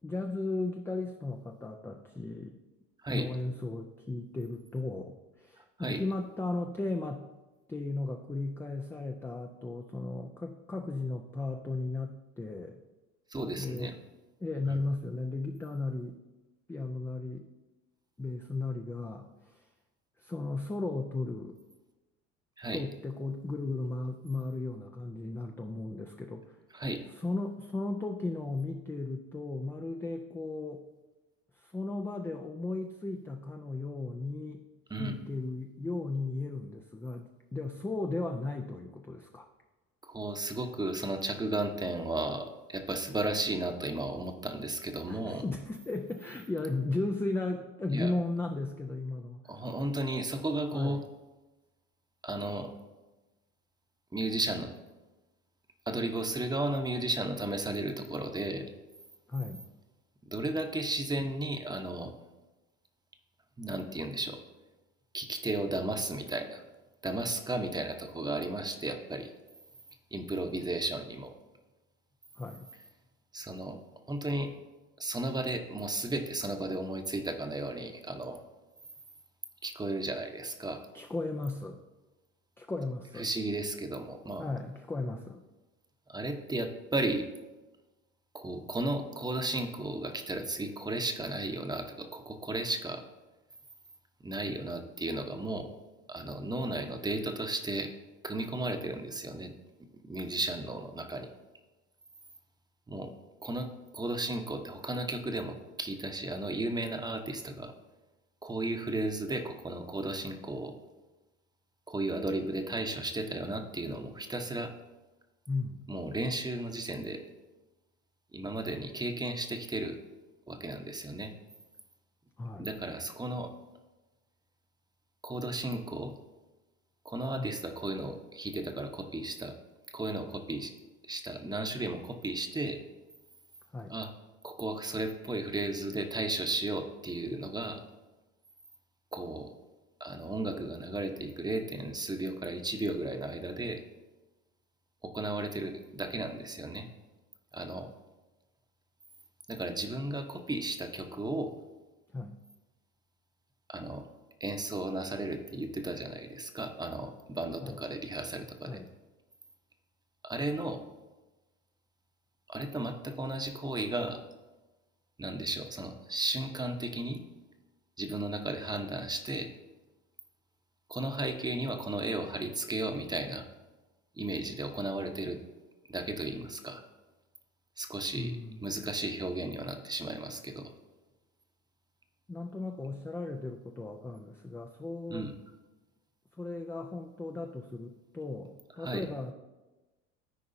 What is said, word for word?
ジャズギタリストの方たちの演奏を聴いてると、はい、決まったあのテーマっていうのが繰り返された後、その各自のパートになって、そうですね。えー、なりますよね。で、ギターなり、ピアノなり、ベースなりが、そのソロを取る、はい、取ってこうぐるぐる回るような感じになると思うんですけど、はい、その、その時のを見てると、まるでこう、その場で思いついたかのように弾いてるように見えるんですが、うん、ではそうではないということですか。こうすごくその着眼点はやっぱり素晴らしいなと今思ったんですけどもいや純粋な疑問なんですけど、今の本当にそこがこう、はい、あのミュージシャンのアドリブをする側のミュージシャンの試されるところで、はい、どれだけ自然にあのなんて言うんでしょう、聞き手を騙すみたいな騙すかみたいなところがありまして、やっぱりインプロビゼーションにも、はい、その本当にその場でもう全てその場で思いついたかのようにあの聞こえるじゃないですか。聞こえます。聞こえます。不思議ですけども、まあ、はい、聞こえます。あれってやっぱりこうこのコード進行が来たら次これしかないよなとか、こここれしかないよなっていうのがもうあの脳内のデータとして組み込まれてるんですよね、ミュージシャンの中に。もうこのコード進行って他の曲でも聞いたし、あの有名なアーティストがこういうフレーズでここのコード進行をこういうアドリブで対処してたよなっていうのもひたすらもう練習の時点で今までに経験してきてるわけなんですよね。だからそこのコード進行、このアーティストはこういうのを弾いてたからコピーした、こういうのをコピーした、何種類もコピーして、はい、あ、ここはそれっぽいフレーズで対処しようっていうのがこうあの音楽が流れていく れいてんすうびょうからいちびょうぐらいの間で行われてるだけなんですよね。あのだから自分がコピーした曲を、はい、あの演奏なされるって言ってたじゃないですか、あのバンドとかでリハーサルとかで、はい、あれのあれと全く同じ行為が何でしょう、その瞬間的に自分の中で判断してこの背景にはこの絵を貼り付けようみたいなイメージで行われているだけといいますか、少し難しい表現にはなってしまいますけど、なんとなくおっしゃられてることは分かるんですが、そう、うん、それが本当だとすると、例えば、はい、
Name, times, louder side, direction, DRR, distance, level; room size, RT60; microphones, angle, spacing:
voice 1, 0.0-2.6 3.1-7.3 7.7-12.8 13.5-13.9 14.4-16.2 16.7-17.5 18.2-19.7 20.2-21.6 22.7-26.6 27.1-30.8 31.5-34.6 35.0-39.5 45.1-49.6 50.7-51.0 59.3-59.7 72.4-72.7 80.9-81.8 82.6-83.3 84.4-85.4 115.5-115.8 122.4-122.7 127.3-127.5 133.7-134.0 152.1-152.4 157.6-157.8 158.7-158.9 178.1-178.6 182.3-185.3 186.3-189.3, left 2 dB, 5° left, 3 dB, 0.4 m, -36 dB
voice 2, 13.3-13.9 14.7-14.8 22.6-22.8 26.7-27.0 34.9-35.1 40.0-45.4 47.9-48.1 49.5-51.0 52.2-52.7 54.1-54.7 55.9-58.6 60.3-62.1 63.6-64.4 65.1-66.6 67.0-69.3 70.1-71.3 73.3-73.8 74.1-74.5 75.0-78.4 79.6-80.9 83.2-84.5 86.1-87.3 88.3-93.0 94.2-95.7 96.1-97.9 98.2-99.5 100.0-101.3 102.9-103.1 103.4-103.7 103.9-107.7 108.4-110.7 111.9-114.7 115.9-117.2 118.3-120.0 120.5-121.3 122.6-123.5 125.2-126.1 127.0-129.5 129.9-130.7 131.1-132.8 133.9-134.1 134.4-137.8 139.1-139.5 140.0-143.8 145.0-146.9 147.5-147.9 149.5-151.6 153.7-154.0 154.4-158.8 160.2-160.8 162.5-164.2 165.2-167.2 168.0-169.5 170.9-173.5 174.2-175.4 175.9-176.8 177.8-178.4 178.6-180.7 185.1-185.3 188.8-189.1, right 2 dB, 10° right, 5 dB, 0.9 m, -34 dB
13.5 x 4.6 x 2.7 m, 1.1 s
hypercardioid pair, 85°, 36 cm